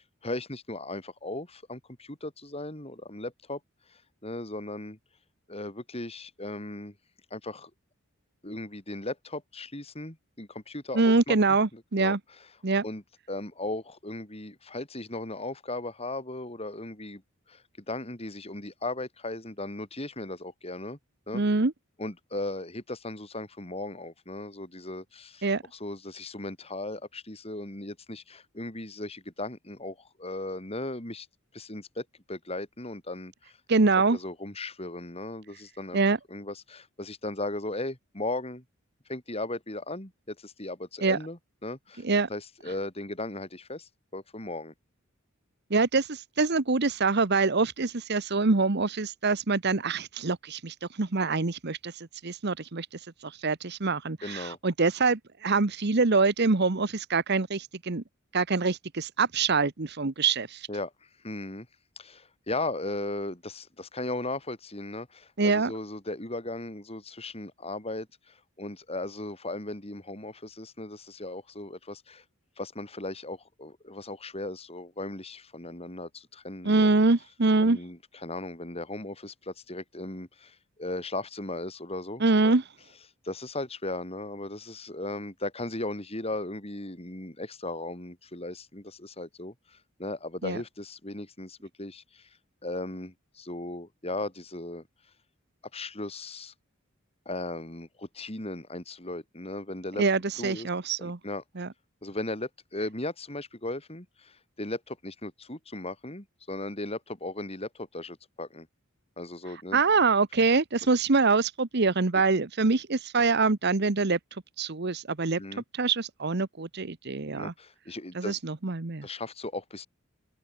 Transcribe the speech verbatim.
höre ich nicht nur einfach auf, am Computer zu sein oder am Laptop, ne, sondern, äh, wirklich, ähm, einfach irgendwie den Laptop schließen, den Computer Mhm, ausmachen, genau. ne, genau. Ja. Ja. Und, ähm, auch irgendwie, falls ich noch 'ne Aufgabe habe oder irgendwie Gedanken, die sich um die Arbeit kreisen, dann notiere ich mir das auch gerne, ne? Mhm. Und, äh, hebe das dann sozusagen für morgen auf, ne? So diese Ja. auch so, dass ich so mental abschließe und jetzt nicht irgendwie solche Gedanken auch, äh, ne, mich bis ins Bett begleiten und dann weiter Genau. so rumschwirren, ne? Das ist dann einfach Ja. irgendwas, was ich dann sage so: „Ey, morgen fängt die Arbeit wieder an. Jetzt ist die Arbeit zu Ja. Ende“, ne? Ja. Das heißt, äh, den Gedanken halte ich fest, aber für morgen. Ja, das ist das ist 'ne gute Sache, weil oft ist es ja so im Homeoffice, dass man dann: „Ach, jetzt logge ich mich doch noch mal ein. Ich möchte das jetzt wissen oder ich möchte das jetzt auch fertig machen.“ Genau. Und deshalb haben viele Leute im Homeoffice gar keinen richtigen gar kein richtiges Abschalten vom Geschäft. Ja, mhm. Ja, äh, das das kann ich auch nachvollziehen, ne? Also, Ja. so so der Übergang so zwischen Arbeit und äh, also, vor allem, wenn die im Homeoffice ist, ne, das ist ja auch so etwas, was man vielleicht auch äh, was auch schwer ist, so räumlich voneinander zu trennen, ne? Mhm, mhm. Wenn keine Ahnung, wenn der Homeoffice-Platz direkt im, äh, Schlafzimmer ist oder so, ne? Mhm. Das ist halt schwer, ne? Aber das ist ähm, da kann sich auch nicht jeder irgendwie 'n Extraraum für leisten. Das ist halt so, ne? Aber da Ja. hilft es wenigstens wirklich, ähm, so, ja, diese Abschluss ähm, Routinen einzuläuten, ne? Wenn der Ja, Laptop das sehe zu ich ist, auch dann so. ja. Ja. Also, wenn der Lapt äh, mir hat's zum Beispiel geholfen, den Laptop nicht nur zuzumachen, sondern den Laptop auch in die Laptoptasche zu packen. Also, so, ne? Ah, okay, das muss ich mal ausprobieren, weil für mich ist Feierabend dann, wenn der Laptop zu ist, aber Mhm. Laptoptasche ist auch 'ne gute Idee, Ja, ja. ich äh, Das ist das noch mal mehr. das schafft so auch bis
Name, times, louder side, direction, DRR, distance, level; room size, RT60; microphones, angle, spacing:
voice 1, 0.2-3.6 3.9-5.0 5.5-7.0 7.3-7.7 8.4-12.2 12.8-13.0 13.3-17.2 17.5-21.0 21.3-21.4 22.0-25.5 25.7-31.3 31.5-33.6 34.1-36.0 36.3-38.6 39.1-44.7 54.2-54.6 60.7-61.7 62.0-72.2 72.6-76.9 77.6-82.5 83.2-92.4 92.6-94.9 95.7-96.5 97.3-100.0 100.4-100.7 101.0-101.4 102.0-108.7 109.2-109.8 112.1-112.2 113.2-113.3 115.4-115.6 117.3-118.4 119.0-119.9, left 2 dB, 30° left, 4.4 m, -37 dB
voice 2, 10.9-12.2 12.6-12.8 21.3-21.7 25.4-25.6 33.7-34.2 35.9-36.2 41.0-41.2 42.0-42.3 45.7-52.9 53.2-58.0 58.3-60.7 65.4-65.7 76.6-77.8 82.2-82.6 90.4-90.6 100.0-101.2 101.6-101.7 109.7-114.2 114.6-115.4 115.7-117.5 118.1-119.1, right 3 dB, 50° right, 1.0 m, -25 dB
open air
head